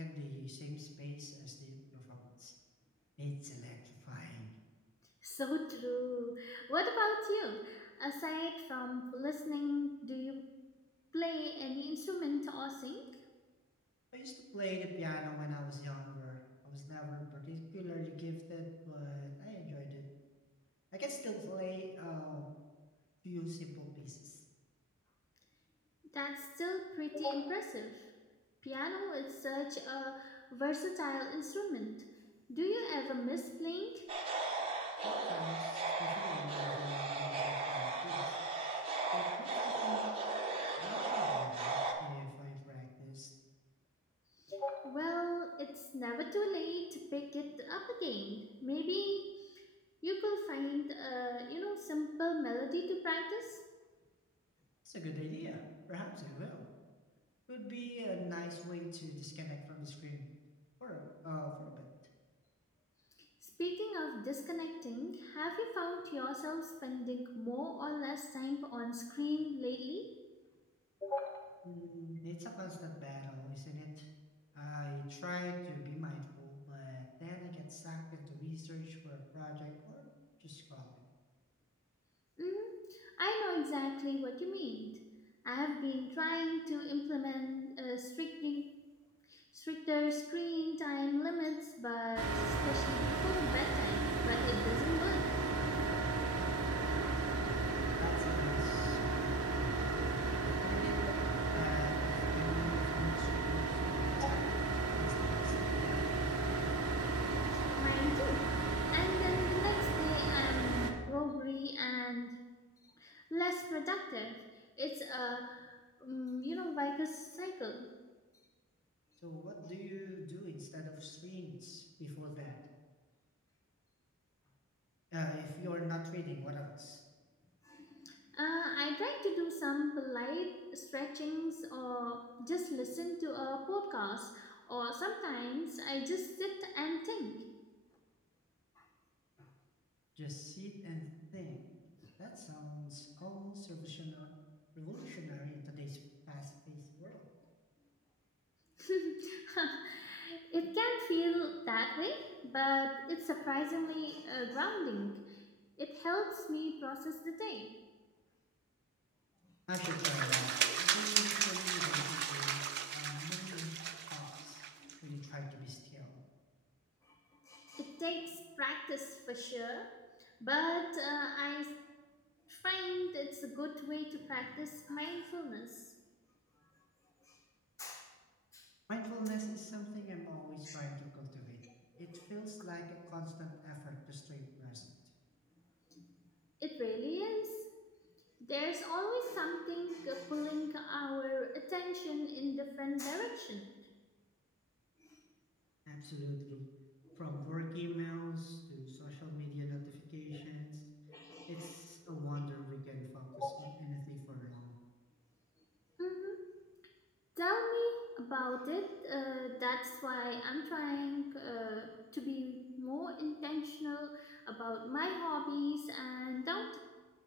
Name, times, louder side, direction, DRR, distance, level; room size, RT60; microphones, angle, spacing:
voice 1, 0.0-2.5 3.2-4.5 14.1-20.0 20.9-22.5 23.2-24.4 35.0-38.4 39.1-40.0 40.7-43.3 54.8-55.6 55.9-56.7 57.5-60.3 60.8-61.9 71.6-74.1 74.5-80.0 80.4-81.0 98.0-99.8 100.4-101.0 101.4-104.5 104.9-105.5 105.8-107.0 119.2-122.6 125.1-127.0 140.2-141.6 142.2-144.3 144.7-146.0 146.3-147.2 159.7-160.5 160.8-162.6 162.9-163.7 164.1-164.6 165.0-166.2 178.9-181.6 182.0-184.9 195.9-196.6 197.2-200.8 201.5-204.8, left 1 dB, 55° left, 2 dB, 1.4 m, -45 dB
voice 2, 5.2-10.5 11.1-13.1 26.1-28.1 28.6-32.0 32.5-34.0 44.5-49.7 50.0-53.6 63.4-70.1 71.0-71.6 82.4-85.0 85.4-88.7 89.3-95.7 104.2-104.5 107.5-112.4 113.0-117.9 127.6-137.4 138.8-138.9 145.0-145.1 148.8-155.5 155.8-157.7 165.1-165.2 167.1-167.2 167.4-169.9 170.2-171.7 172.5-175.8 177.3-177.4 177.8-178.1 178.5-178.7 180.6-180.8 182.1-182.3 186.0-186.1 186.6-187.6 188.5-193.6 195.1-195.2 197.1-197.2 200.3-200.4 201.1-201.8 203.3-203.7 206.0-206.4 207.4-216.8, left 2 dB, 15° left, 4 dB, 0.4 m, -39 dB
sound 1, 34.1-41.9, right 3 dB, 25° right, 0.9 m, -36 dB
sound 2, 92.2-110.9, right 3 dB, 90° right, 1.0 m, -34 dB
sound 3, 159.7-164.9, right 9 dB, 50° right, 0.5 m, -36 dB
8.8 x 4.7 x 6.8 m, 1.4 s
head